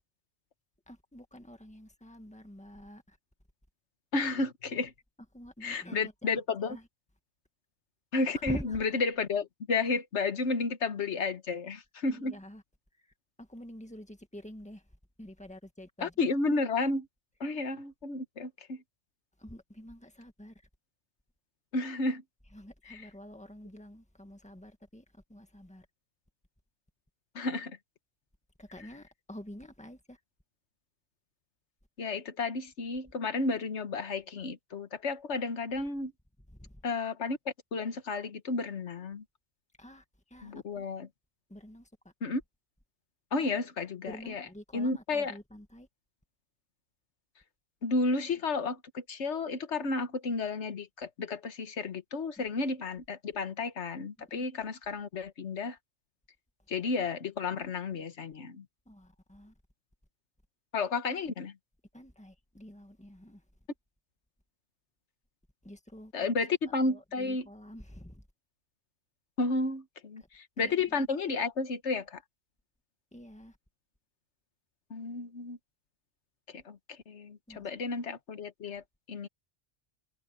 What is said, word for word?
Aku bukan orang yang sabar, Mbak. Oke. Aku nggak bisa Berat baca daripada pikiran. Oke, berarti daripada jahit baju mending kita beli aja ya. Iya, aku mending disuruh cuci piring deh daripada harus jahit Oh, baju. iya beneran? Oh, ya ampun, oke oke. Enggak, memang nggak sabar. Memang nggak sabar walau orang bilang kamu sabar tapi aku nggak sabar. Kakaknya hobinya apa aja? Ya itu tadi sih, kemarin baru nyoba hiking itu, tapi aku kadang-kadang eh, paling kayak sebulan sekali gitu berenang Ah, ya, aku buat. berenang suka. Mm-mm. Oh iya suka juga Berenang ya. di Ini kolam atau kayak di pantai? dulu sih kalau waktu kecil itu karena aku tinggalnya di ke- dekat pesisir gitu, seringnya di pan- eh, di pantai kan. Tapi karena sekarang udah pindah, jadi ya di kolam renang biasanya. Wah, Kalau kakaknya gimana? di pantai, di lautnya. Justru aku Eh, nggak Berarti di suka kalau di pantai. kolam. Oh, oke. Berarti di Karena pantainya di atas itu ya, Kak? iya, Hmm, oke, oke. Coba deh nanti aku lihat-lihat ini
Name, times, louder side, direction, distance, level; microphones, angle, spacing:
voice 1, 0.9-3.2 5.3-6.3 6.7-6.9 8.4-8.8 12.1-12.6 13.4-14.8 15.2-16.1 19.4-20.5 22.5-25.0 25.3-25.9 28.6-30.2 36.5-36.8 39.8-40.0 40.3-40.8 41.5-41.9 44.0-45.9 52.4-52.5 54.2-54.4 58.9-59.5 61.9-63.4 65.6-66.4 66.8-68.2 70.6-71.0 73.1-73.6 77.5-77.7, left 1 dB, 5° left, 1.8 m, -47 dB
voice 2, 4.1-4.9 5.6-6.8 8.1-12.4 16.0-17.1 17.4-18.8 21.7-22.2 22.9-23.0 27.3-27.8 32.0-36.1 36.8-37.4 37.7-39.2 40.4-41.1 42.2-42.4 43.3-44.4 44.7-45.4 47.8-55.8 56.7-58.6 60.7-61.5 66.1-67.5 69.4-72.2 74.9-75.6 76.5-76.8 77.1-79.3, left 3 dB, 90° left, 1.5 m, -32 dB
omnidirectional pair, 1.2 m